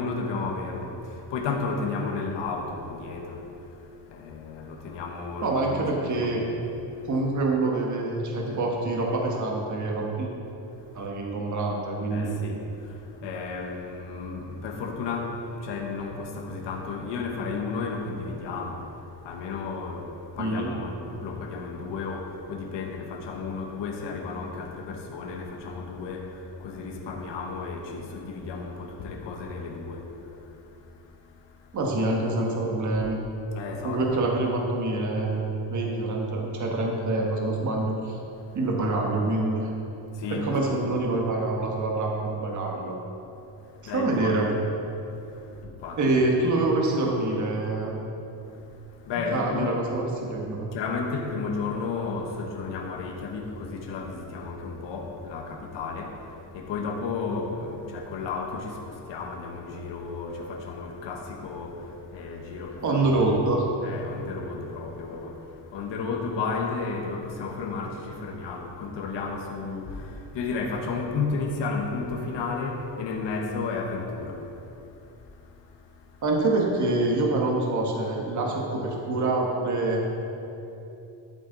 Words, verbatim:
lo dobbiamo avere. Poi tanto lo teniamo nell'auto, dietro, eh, lo teniamo... No, ma anche perché comunque uno deve, cioè ti porti roba pesante che è ingombrante, quindi... Eh sì, ehm, per fortuna cioè, non costa così tanto, io ne farei uno e lo condividiamo, almeno paghiamo, mm. lo paghiamo in due o, o dipende, ne facciamo uno o due, se arrivano anche altre persone ne facciamo due, così risparmiamo e ci suddividiamo un po' tutte le cose nelle due. Ma sì, anche senza problemi. Eh, esatto. Anche perché alla fine quando viene venti, trenta, cioè trenta euro se non sbaglio, il bagaglio, quindi sì. È come se non li vuoi pagare una sola trappola di bagaglio. Sta a vedere. E tu dove vorresti dormire? Beh, camera, cosa vorresti prendere? Chiaramente il primo giorno soggiorniamo a Reykjavik, così ce la visitiamo anche un po', la capitale, e poi dopo, cioè con l'auto ci spostiamo, andiamo in giro, cioè facciamo il classico eh, giro che on the road. Eh, on the road proprio. On the road wild, e dove possiamo fermarci ci fermiamo, controlliamo su... Io direi facciamo un punto iniziale, un punto finale e nel mezzo è avventura. Anche perché io però non so se là c'è copertura oppure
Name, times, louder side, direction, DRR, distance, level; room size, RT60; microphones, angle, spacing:
voice 1, 0.0-3.4 4.1-5.8 6.2-6.6 12.1-18.9 19.2-20.1 20.4-30.1 33.5-34.0 40.1-40.8 43.8-44.3 45.6-46.0 49.0-49.8 50.7-63.3 63.8-65.4 65.7-74.4, left 4 dB, 65° left, 1 dB, 1.4 m, -33 dB
voice 2, 5.4-6.4 7.0-10.3 10.9-12.3 20.4-20.7 31.7-33.2 33.8-38.1 38.5-39.7 40.4-43.0 43.8-44.5 46.0-47.9 49.3-50.7 62.8-63.6 76.2-80.1, right 2 dB, 40° right, -1 dB, 1.5 m, -26 dB
12.0 x 8.2 x 4.0 m, 2.9 s
cardioid pair, 145°, 47 cm